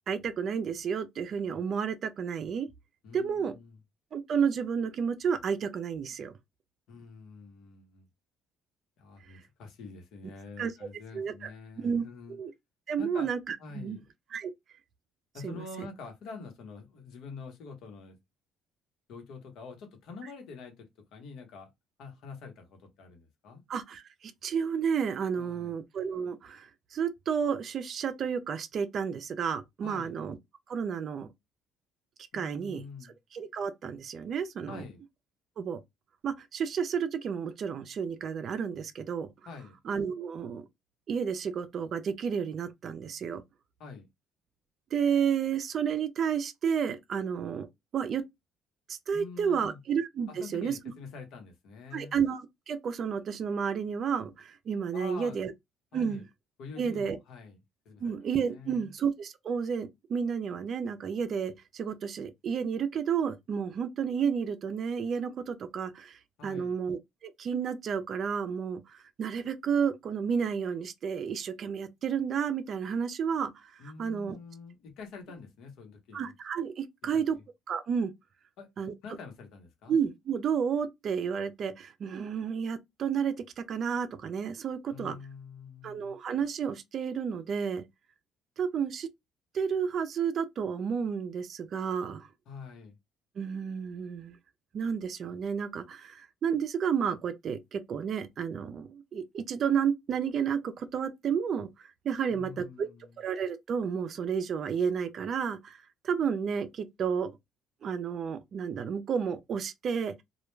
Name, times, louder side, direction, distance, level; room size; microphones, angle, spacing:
voice 1, 0.1-2.7 3.1-3.5 4.1-6.3 10.6-10.7 11.1-11.5 11.8-12.5 12.9-14.0 14.3-14.5 15.4-15.9 23.7-30.4 30.7-31.3 32.3-32.8 33.3-34.8 35.6-35.8 36.2-39.3 39.9-40.7 41.1-43.4 44.9-47.7 47.9-48.2 48.9-50.7 51.9-55.5 55.9-56.2 56.8-57.2 58.0-74.4 76.1-77.4 77.7-78.1 78.8-78.9 79.9-85.2 85.8-87.8 88.6-89.1 89.5-92.3 93.4-94.4 94.7-102.9 103.2-105.8 106.0-107.3 107.8-110.2, right 7 dB, 50° right, 0.4 m, -31 dB
voice 2, 3.0-3.8 6.9-8.1 9.0-12.4 13.0-13.3 13.6-14.0 15.3-18.2 19.1-21.7 22.0-23.6 25.3-25.7 29.8-30.1 32.3-33.1 34.7-35.0 39.4-39.8 43.8-44.1 49.1-49.8 50.3-52.2 54.9-55.5 55.9-56.2 56.6-57.6 57.8-58.1 58.5-58.9 66.4-66.7 73.8-76.3 77.1-77.2 78.6-80.0 84.9-86.1 92.5-93.0 102.3-103.2, left 4 dB, 75° left, 1.0 m, -46 dB
2.3 x 2.1 x 3.1 m
cardioid pair, 110°, 0 cm